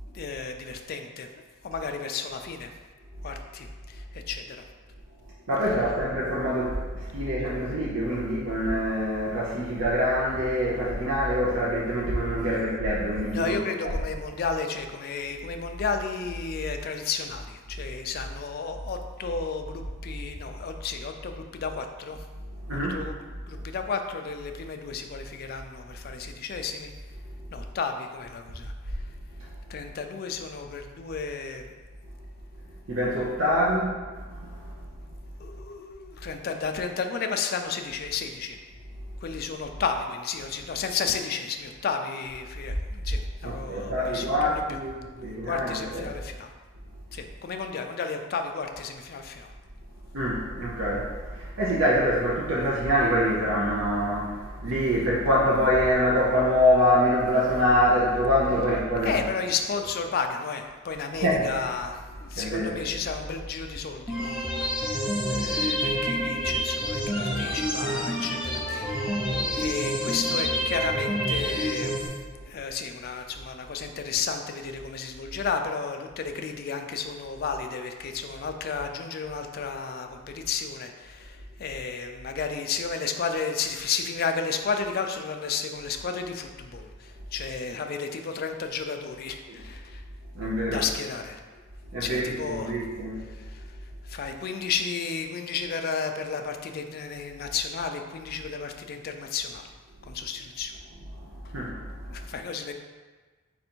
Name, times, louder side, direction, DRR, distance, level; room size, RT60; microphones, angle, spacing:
voice 1, 0.1-1.3 1.6-2.7 3.2-4.6 12.4-12.7 13.3-22.2 22.7-26.9 27.5-29.1 29.7-31.6 35.4-38.6 39.2-44.8 45.4-46.5 47.1-49.5 59.0-69.2 69.5-90.0 90.4-91.4 92.0-92.8 93.3-93.8 94.0-99.7 100.0-100.8 101.4-101.5 102.1-102.7, left 5 dB, 50° left, 5 dB, 0.3 m, -33 dB
voice 2, 5.5-13.6 22.6-23.0 23.5-23.6 29.4-29.5 32.9-34.0 34.3-34.9 43.4-46.0 50.1-59.2 61.2-61.5 62.3-62.7 90.3-90.8 91.9-93.2 101.2-101.8 102.0-102.2, equal, 80° right, -6 dB, 0.7 m, -25 dB
sound 1, 64.1-72.1, equal, 5° right, 0.5 m, -28 dB
4.2 x 2.6 x 4.3 m, 1.4 s
head